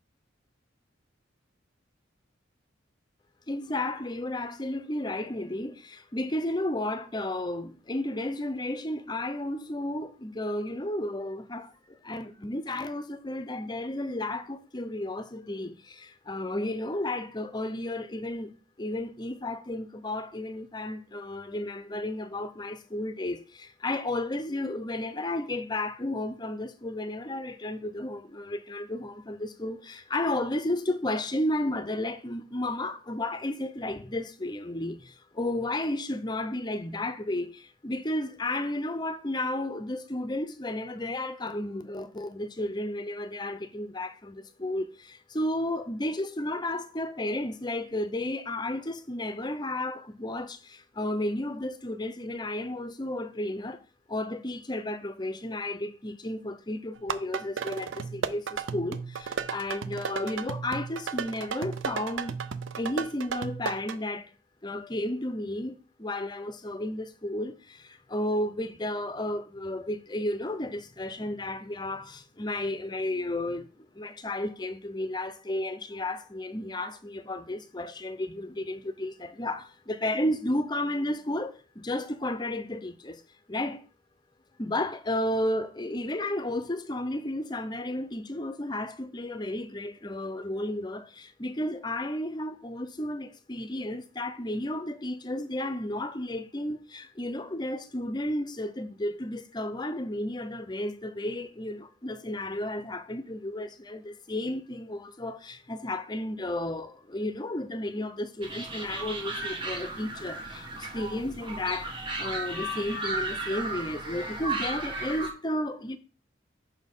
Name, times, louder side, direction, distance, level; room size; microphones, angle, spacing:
voice 1, 3.5-53.8 54.1-62.4 62.7-64.3 64.6-83.2 83.5-83.8 84.6-116.0, left 1 dB, 20° left, 0.6 m, -33 dB
sound 1, 57.0-64.0, right 6 dB, 90° right, 0.5 m, -34 dB
sound 2, 108.4-115.3, right 2 dB, 25° right, 1.5 m, -35 dB
5.7 x 4.3 x 5.3 m
head